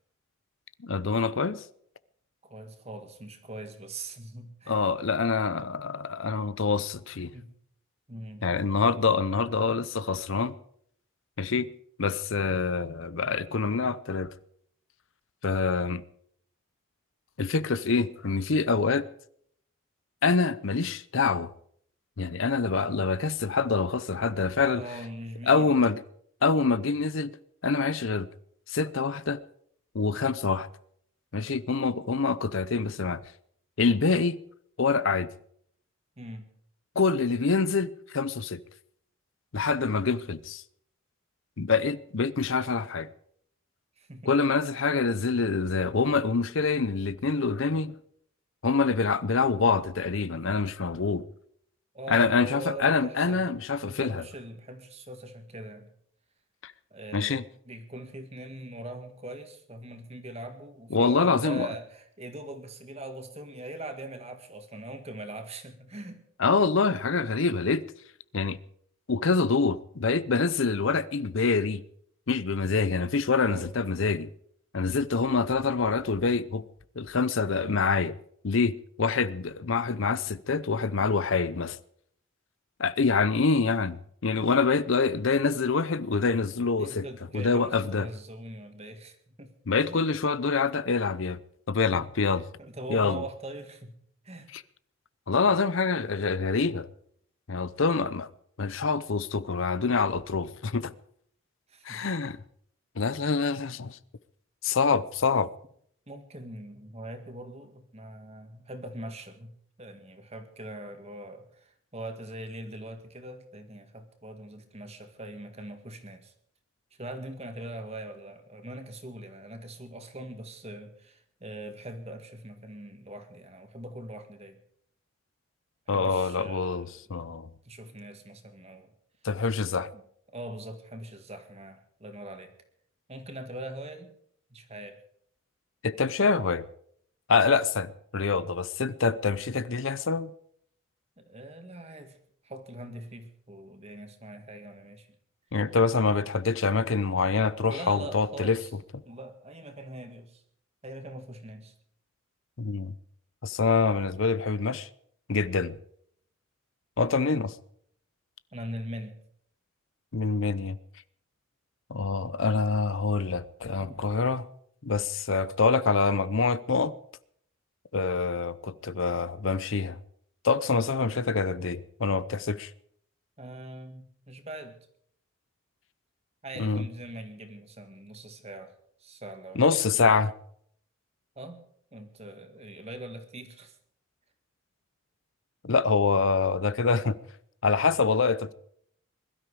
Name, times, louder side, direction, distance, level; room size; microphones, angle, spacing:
voice 1, 0.8-1.6 4.7-7.3 8.4-10.5 11.4-11.7 12.0-14.3 15.4-16.0 17.4-19.0 20.2-21.5 22.2-24.8 25.5-26.0 26.4-27.3 27.6-28.3 28.7-29.4 29.9-30.7 31.3-33.2 33.8-34.4 34.8-35.3 37.0-38.6 39.5-40.6 41.6-43.1 44.3-47.9 48.6-51.3 52.1-54.2 56.6-56.7 57.1-57.4 60.9-61.7 66.4-67.8 68.3-68.6 69.1-71.8 72.3-74.3 74.7-76.6 77.0-78.1 78.4-78.7 79.0-81.8 82.8-87.0 87.3-88.1 89.7-91.4 91.7-92.4 92.9-93.2 94.5-94.6 95.3-96.9 97.5-98.3 98.6-100.9 101.9-102.4 103.0-104.0 104.6-105.5 125.9-127.5 129.2-129.9 135.8-136.7 137.3-140.3 145.5-148.6 152.6-152.9 153.4-154.9 155.3-155.8 157.0-157.5 160.1-160.8 161.9-164.5 164.8-166.9 167.9-170.0 170.4-172.7 176.6-176.8 179.6-180.3 185.6-187.2 187.6-188.5, left 4 dB, 70° left, 0.7 m, -25 dB
voice 2, 2.4-4.8 7.3-7.5 8.1-8.5 22.7-23.0 24.7-25.8 36.2-36.5 44.0-44.3 51.9-53.4 53.8-55.9 56.9-66.2 73.4-73.7 86.8-89.5 89.9-90.0 91.9-93.9 94.2-94.5 101.7-102.1 106.1-109.5 109.8-116.3 116.9-124.6 125.9-127.2 127.6-128.9 129.9-130.0 130.3-132.5 133.1-134.1 134.5-135.0 141.2-142.2 142.4-145.1 146.1-146.3 147.7-148.7 149.0-150.4 150.8-151.7 157.3-157.4 158.5-159.2 163.8-164.0 173.4-174.8 176.4-178.7 179.0-179.6 181.4-181.6 181.9-183.8, right 1 dB, 30° right, 2.0 m, -42 dB
21.5 x 12.5 x 4.9 m
head